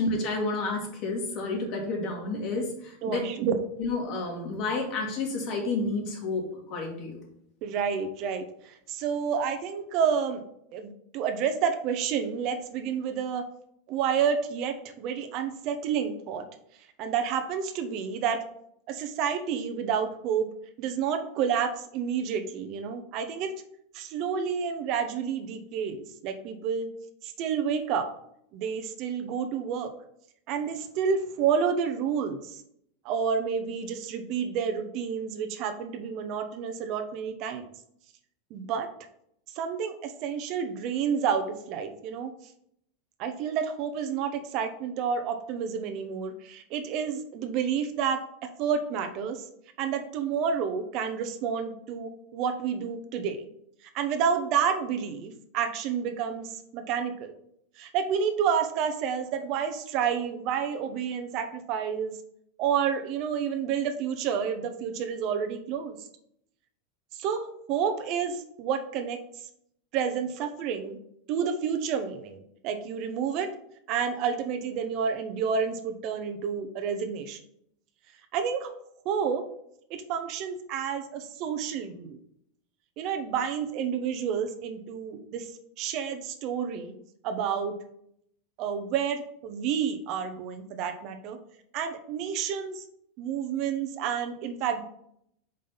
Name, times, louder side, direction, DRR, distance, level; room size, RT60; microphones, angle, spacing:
voice 1, 0.0-3.3 3.8-7.2, left 3 dB, 50° left, 0 dB, 2.1 m, -30 dB
voice 2, 3.0-3.6 7.6-10.4 10.7-13.4 13.9-16.4 17.0-18.4 18.9-20.5 20.8-23.5 23.9-26.9 27.2-28.1 28.5-29.9 30.5-32.6 33.0-37.6 38.5-38.9 39.6-42.3 43.2-48.2 48.6-49.4 49.8-53.5 53.9-57.3 57.8-62.1 62.6-66.0 67.1-69.2 69.9-71.0 71.3-73.5 73.9-77.4 78.3-78.7 79.0-79.4 79.9-82.2 83.0-85.5 85.8-86.9 87.2-87.8 88.6-91.4 91.7-92.8 93.2-94.8, right 7 dB, 50° right, 7 dB, 0.9 m, -29 dB
5.2 x 3.7 x 5.6 m, 0.71 s
hypercardioid pair, 115°, 0 cm